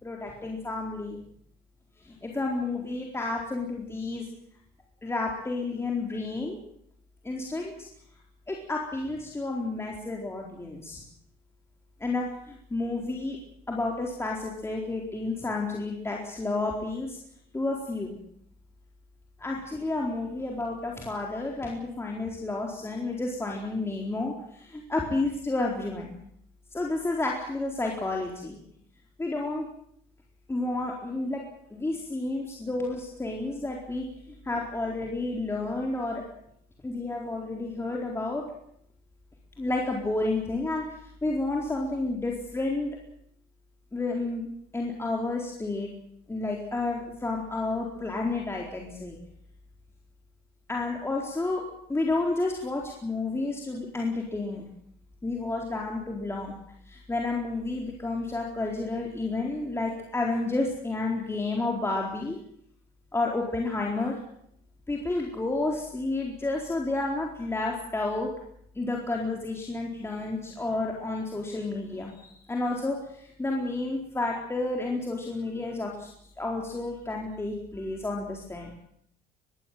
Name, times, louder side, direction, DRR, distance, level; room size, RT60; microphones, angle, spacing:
voice 1, 0.0-1.2 2.0-4.3 5.0-6.6 7.2-7.7 8.5-11.0 12.0-13.4 13.7-17.2 17.5-18.2 19.4-26.2 26.7-28.6 29.2-29.7 30.5-31.4 31.7-36.2 36.8-38.4 39.6-40.8 41.2-42.9 43.9-44.5 44.7-45.9 46.3-49.2 50.7-51.6 51.9-54.6 55.2-56.5 56.9-62.4 63.1-64.2 64.9-68.3 68.7-76.1 76.4-78.8, left 2 dB, 15° left, -1 dB, 4.2 m, -31 dB
22.5 x 15.0 x 9.2 m, 0.70 s
cardioid pair, 110°, 17 cm